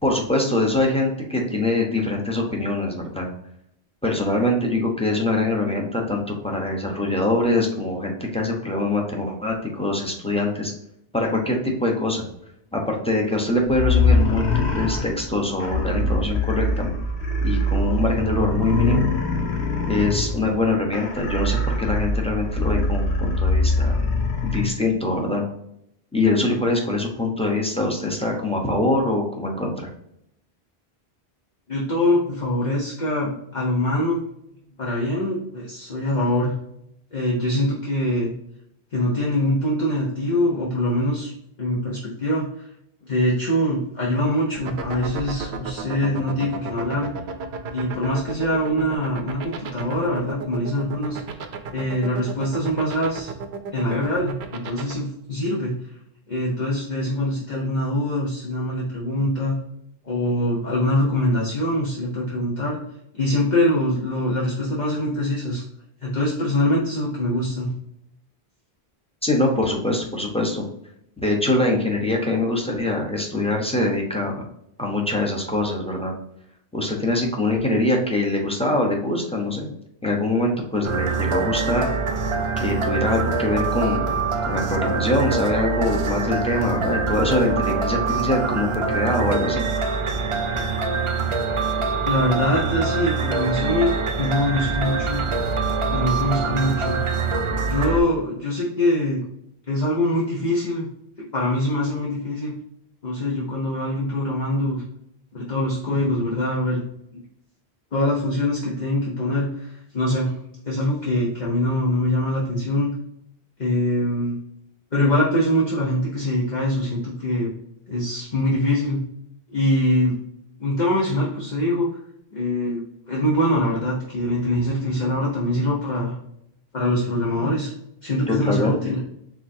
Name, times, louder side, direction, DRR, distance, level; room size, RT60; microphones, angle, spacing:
voice 1, 0.0-3.3 4.0-10.7 11.1-12.2 12.7-16.9 17.4-19.1 19.8-23.9 24.4-25.4 26.1-29.9 69.2-70.6 71.2-74.4 74.8-76.1 76.7-79.7 80.0-81.9 82.6-84.1 84.4-89.6 128.3-128.7, left 2 dB, 5° left, 0 dB, 0.8 m, -23 dB
sound 1, 13.6-24.7, left 2 dB, 90° left, 1.1 m, -23 dB
voice 2, 31.7-34.2 34.8-36.6 37.1-38.3 38.9-41.3 41.6-42.7 43.1-47.1 47.7-51.2 51.7-53.3 53.7-55.8 56.3-59.6 60.0-62.8 63.1-65.6 66.0-67.7 92.0-93.9 94.2-95.2 95.9-97.0 97.7-99.2 99.7-100.9 101.3-102.5 103.0-104.8 105.3-106.8 107.9-110.3 110.6-112.9 113.6-114.4 114.9-117.5 117.9-119.0 119.5-120.1 120.6-121.9 122.3-122.8 123.1-126.2 126.7-127.7 128.0-129.0, left 1 dB, 45° left, -5 dB, 1.0 m, -23 dB
sound 2, 44.5-54.9, right 5 dB, 75° right, 0.9 m, -32 dB
sound 3, 80.8-98.0, right 4 dB, 50° right, 0.4 m, -24 dB
4.8 x 3.8 x 2.7 m, 0.76 s
omnidirectional pair, 1.1 m